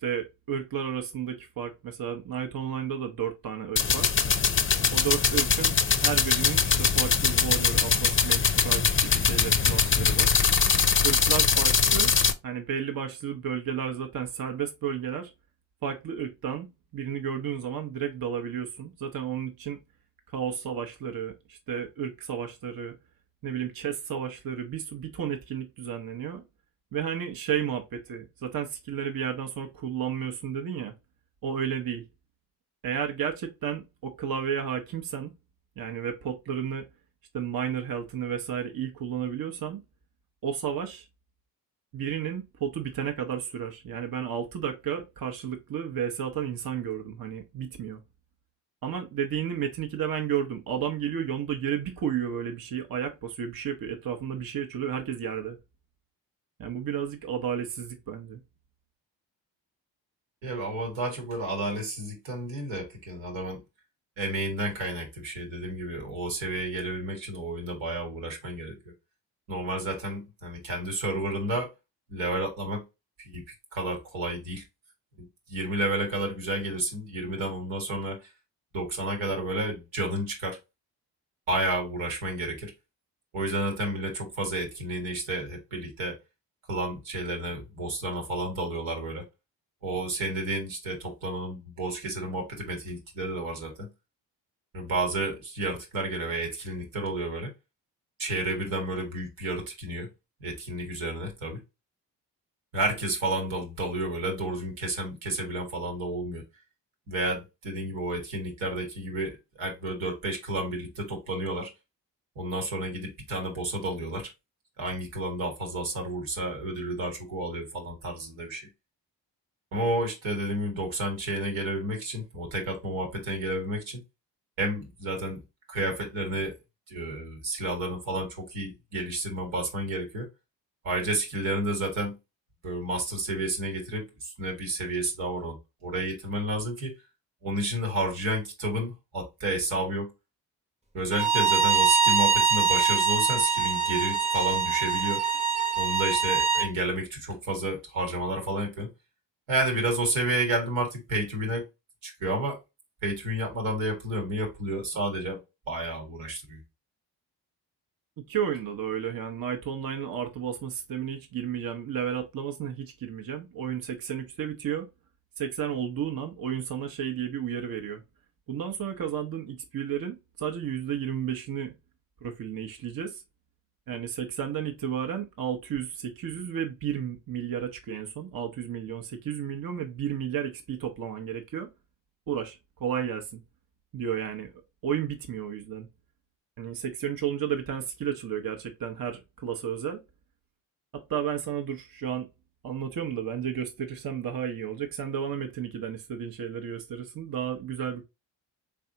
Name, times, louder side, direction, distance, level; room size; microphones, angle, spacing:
voice 1, 0.0-4.1 4.9-10.3 11.0-12.1 12.4-15.3 15.8-19.8 20.3-22.9 23.4-26.4 26.9-30.9 31.4-32.0 32.8-35.3 35.8-36.9 37.3-39.8 40.4-41.1 41.9-48.0 48.8-55.6 56.6-58.4 158.3-164.9 165.4-168.0 168.5-171.7 172.2-173.2 173.9-181.7 182.3-183.4 183.9-184.5 184.8-185.9 186.6-190.0 190.9-192.3 192.6-198.0, right 9 dB, 50° right, 0.8 m, -32 dB
sound 1, 3.8-12.3, left 6 dB, 30° left, 0.5 m, -22 dB
voice 2, 60.4-63.6 64.2-68.8 69.5-71.7 72.1-72.8 73.2-73.4 73.7-74.6 75.2-78.3 78.7-80.6 81.5-82.7 83.3-86.2 86.7-89.2 89.8-93.9 94.7-97.5 98.2-100.1 100.4-101.6 102.7-106.4 107.1-111.7 112.3-114.3 114.8-118.7 119.7-124.0 124.6-125.4 125.7-126.5 126.9-130.3 130.8-132.2 132.6-136.9 137.4-140.1 140.9-145.2 145.8-148.9 149.5-151.6 152.0-152.6 153.0-155.4 155.7-156.6, right 1 dB, 85° right, 1.5 m, -31 dB
Bowed string instrument, 141.1-146.7, right 6 dB, 15° right, 0.8 m, -24 dB
3.4 x 3.4 x 2.7 m
supercardioid pair, 50°, 45 cm